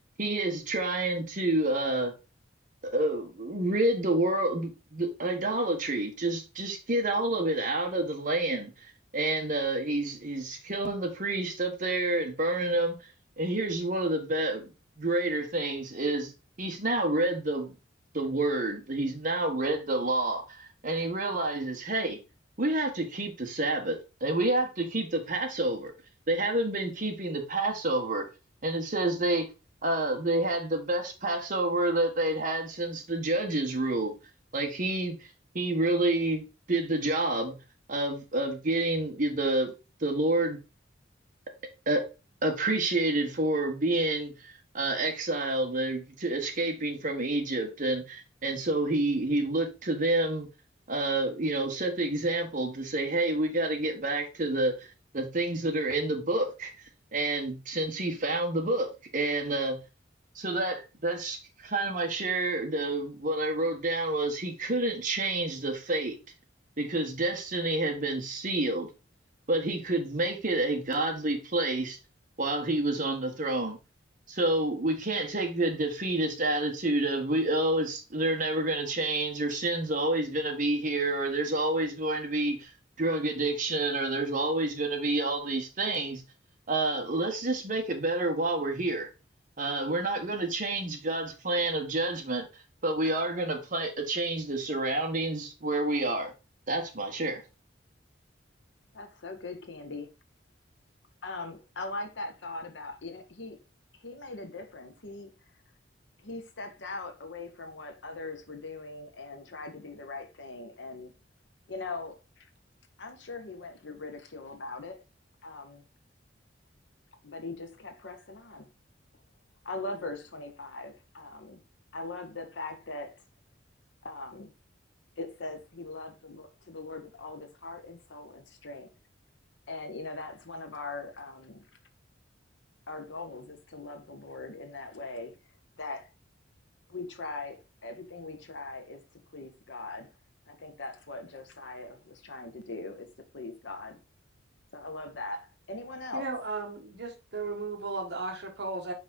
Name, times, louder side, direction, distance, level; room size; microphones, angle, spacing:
voice 1, 0.2-2.1 2.8-12.9 13.4-16.3 16.6-17.7 18.1-22.2 22.6-25.9 26.3-28.3 28.6-29.5 29.8-34.1 34.5-35.1 35.5-37.6 37.9-39.7 40.0-40.6 41.9-42.1 42.4-50.5 50.9-54.9 55.1-56.7 57.1-59.8 60.3-66.2 66.8-68.9 69.5-72.0 72.4-73.8 74.3-82.7 83.0-86.2 86.7-89.1 89.6-92.5 92.8-96.3 96.7-97.4, right 2 dB, 45° right, 1.5 m, -29 dB
voice 2, 98.9-100.1 101.2-103.6 103.9-105.3 106.2-111.1 111.7-112.5 113.0-115.0 115.4-115.8 117.2-118.7 119.6-121.6 121.9-123.1 124.0-124.5 125.2-128.9 129.7-131.7 132.9-135.3 135.8-136.1 136.9-139.0 139.3-140.1 140.5-143.1 143.3-144.0 144.7-146.3, left 2 dB, 70° left, 1.1 m, -40 dB
voice 3, 146.1-148.9, right 3 dB, 60° right, 1.5 m, -35 dB
5.4 x 4.9 x 4.0 m
head